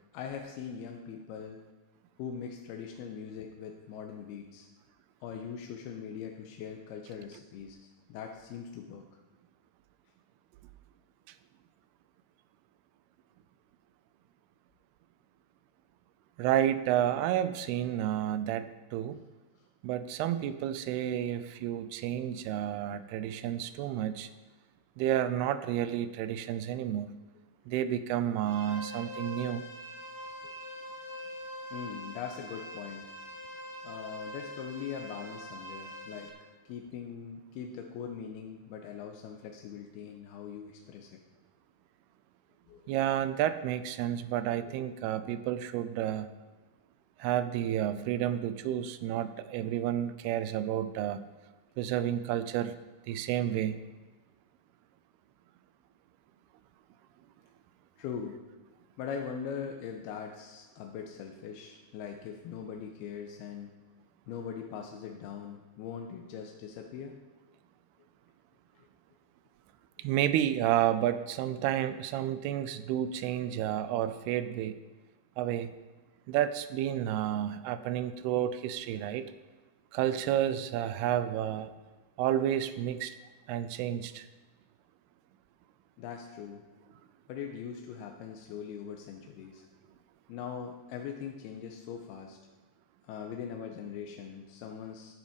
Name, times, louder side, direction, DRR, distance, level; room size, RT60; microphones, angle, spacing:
voice 1, 0.1-1.6 2.2-4.7 5.2-9.0 31.7-33.1 33.8-41.2 42.7-42.8 58.0-58.4 59.0-63.8 64.3-67.2 86.0-86.7 87.3-89.7 90.3-92.4 93.0-95.1, left 7 dB, 85° left, 2 dB, 2.8 m, -41 dB
voice 2, 16.4-19.2 19.8-24.3 25.0-27.1 27.7-29.6 42.9-46.3 47.2-51.2 51.8-52.8 53.1-53.8 70.0-74.8 75.4-75.7 76.3-79.3 79.9-81.7 82.2-83.1 83.5-84.3, right 11 dB, 85° right, 12 dB, 2.7 m, -30 dB
sound 1, 28.4-36.3, equal, 10° right, 0.9 m, -43 dB
12.5 x 9.3 x 5.0 m, 1.3 s
omnidirectional pair, 4.5 m